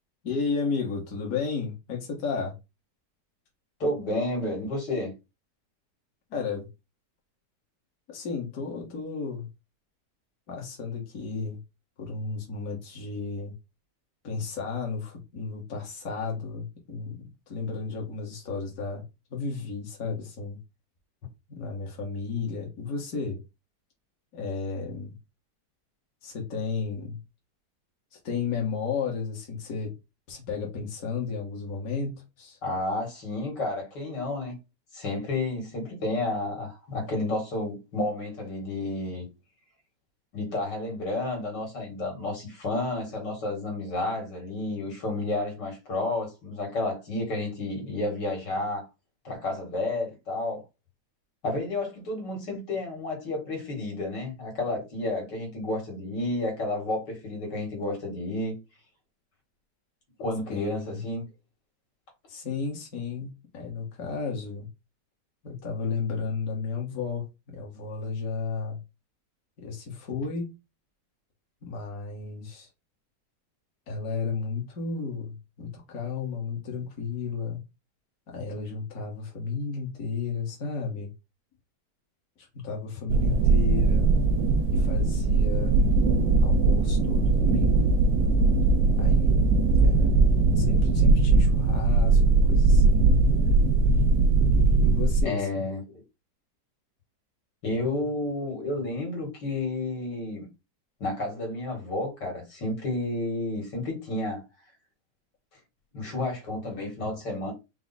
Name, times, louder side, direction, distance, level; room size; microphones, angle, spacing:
voice 1, 0.2-2.5 6.3-6.7 8.1-9.5 10.5-11.6 12.0-13.5 14.2-17.2 17.5-19.0 19.3-20.6 21.5-23.4 24.3-25.1 26.2-27.2 28.1-29.9 30.3-32.6 60.5-61.0 62.3-64.7 65.4-68.8 69.6-70.5 71.6-72.7 73.9-77.6 78.3-81.1 82.4-84.1 84.7-85.9 86.4-87.9 89.0-90.2 90.6-92.2 92.5-93.3 94.5-95.5, left 5 dB, 55° left, 1.5 m, -33 dB
voice 2, 3.8-5.1 32.6-34.6 34.9-39.3 40.3-48.9 49.2-50.6 51.4-58.6 60.2-61.3 95.2-96.0 97.6-100.5 101.0-104.4 105.9-107.5, left 2 dB, 80° left, 2.1 m, -31 dB
sound 1, 83.1-95.2, right 3 dB, 70° right, 1.0 m, -20 dB
4.8 x 2.0 x 3.9 m
omnidirectional pair, 1.9 m